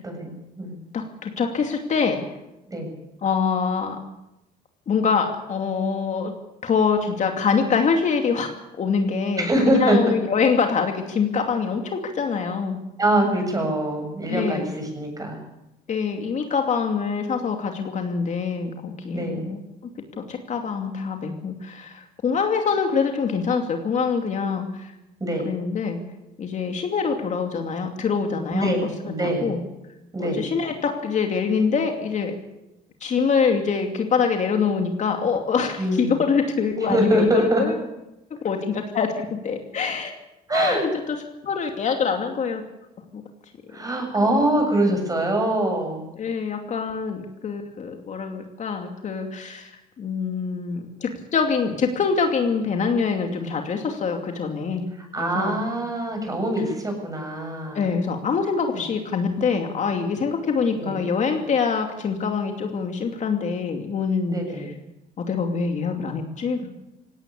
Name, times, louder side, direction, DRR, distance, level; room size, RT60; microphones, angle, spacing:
voice 1, 0.0-0.8 2.7-2.9 9.4-10.0 13.0-15.4 19.1-19.5 25.2-25.5 28.5-29.5 30.1-30.4 35.8-36.1 36.9-37.7 40.5-40.9 43.7-46.1 55.1-58.0 60.7-61.0 64.3-64.7, right 1 dB, 20° right, 3 dB, 7.4 m, -23 dB
voice 2, 0.9-2.4 3.2-4.0 4.9-6.3 6.6-12.8 14.3-14.7 15.9-19.6 20.2-24.9 25.4-26.0 26.4-28.7 29.0-29.6 30.2-32.4 33.0-37.8 38.3-40.1 40.5-41.2 41.4-42.6 43.1-43.2 44.2-44.4 46.1-49.7 50.0-54.9 55.2-55.6 57.7-64.7 65.2-66.7, left 5 dB, 45° left, 4 dB, 2.6 m, -25 dB
17.5 x 17.5 x 8.7 m, 0.93 s
cardioid pair, 110°, 17 cm